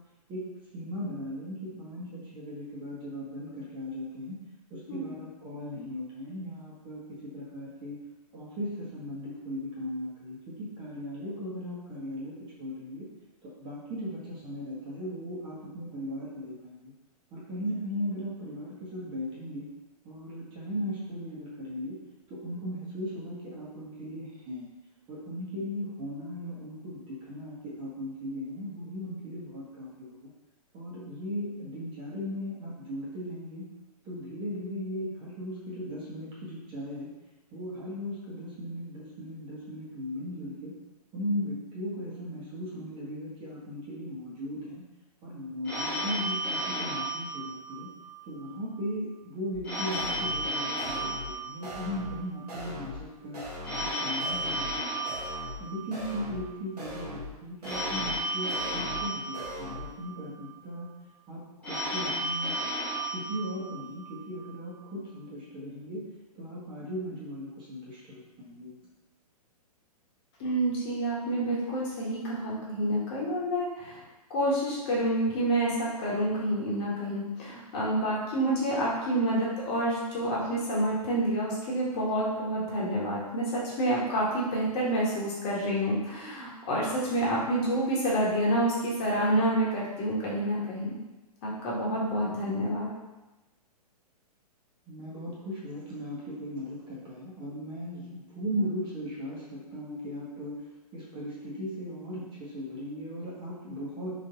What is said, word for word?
एक सीमा बना लें कि पाँच या छह बजे के बाद जब आप बंद करके आ जाते हैं, उसके हुँ, बाद आप कॉल नहीं उठाएँ या आप किसी प्रकार के ऑफ़िस से संबंधित कोई भी काम ना करें। क्योंकि कार्यालय को अगर आप कार्यालय पे छोड़ देंगे, तो बाकी जो बचा समय रहता है, वो आप अपने परिवार को दे पाएँगे। और कहीं न कहीं अगर आप परिवार के साथ बैठेंगे और चाय-नाश्ता भी अगर करेंगे, तो उनको महसूस होगा कि आप उनके लिए हैं और उनके लिए होना या उनको दिखना कि आप उनके लिए हैं, वो ही उनके लिए बहुत काफ़ी होगा। और ये दिनचर्या में आप जोड़ते जाएँगे, तो धीरे-धीरे ये हर रोज़ के जो दस मिनट की जो चाय है, वो हर रोज़ का दस मिनट, दस मिनट, दस मिनट मिल-जुल के उन व्यक्तियों को ऐसा महसूस होने लगेगा कि आप उनके लिए मौजूद हैं और मौजूदगी भी काफ़ी जब महसूस हो जाती है, तो वहाँ पे वो व्यक्ति आपसे ज़्यादा जुड़ेगा। कहीं न कहीं आपका मानसिक तनाव कम हो जाएगा। लेकिन एक चीज़ और है कि आपको अपनी प्राथमिकता आप खुद से रखें, किसी और को नहीं, क्योंकि अगर आप खुद संतुष्ट रहेंगे, तो आप आजू-बाजू वालों को संतुष्ट रख पाएँगे। हुँ, जी, आपने बिल्कुल सही कहा कहीं न कहीं और मैं कोशिश करूँगी कि मैं ऐसा करूँ कहीं न कहीं। अ, बाकी मुझे आपकी मदद और जो आपने समर्थन दिया उसके लिए बहुत-बहुत धन्यवाद। मैं सच में अब काफ़ी बेहतर महसूस कर रही हूँ और सच में आपने जो भी सलाह दिया ना उसकी सराहना मैं करती हूँ कहीं न कहीं। आपका बहुत-बहुत धन्यवाद। मैं बहुत खुश हुआ कि मैं आपकी कोई मदद कर पाया और मैं ज़ पूर्ण रूप से विश्वास रखता हूँ कि आप इस परिस्थिति से और अच्छे से उभरेंगे और आप बहुत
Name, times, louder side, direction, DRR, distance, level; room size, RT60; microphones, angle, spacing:
voice 1, 0.7-4.4 4.7-8.0 8.3-13.0 13.4-16.9 17.3-19.6 20.0-21.9 22.3-24.7 25.1-30.3 30.7-33.7 34.0-37.1 37.5-40.7 41.1-44.8 45.2-46.4 46.7-47.9 48.3-53.4 53.8-55.2 55.6-60.9 61.3-62.5 63.1-66.0 66.3-68.7 94.9-100.5 100.9-104.1, equal, 25° right, -6 dB, 1.4 m, -37 dB
Telephone, 45.6-48.1 49.6-52.1 53.6-56.1 57.6-60.1 61.6-64.1, right 1 dB, 5° left, 1.5 m, -33 dB
sound 1, 49.5-49.6 49.9-50.5 50.8-51.3 51.6-52.2 52.5-53.1 53.3-53.9 54.2-54.8 55.1-55.6 55.9-56.5 56.8-57.3 57.6-58.2 58.5-59.1 59.3-59.9, left 1 dB, 75° right, 1.4 m, -40 dB
voice 2, 70.4-74.0 74.3-91.0 91.4-92.9, right 1 dB, 40° left, -6 dB, 1.5 m, -28 dB
3.9 x 3.2 x 3.9 m, 1.1 s
figure-of-eight pair, 115°, 20 cm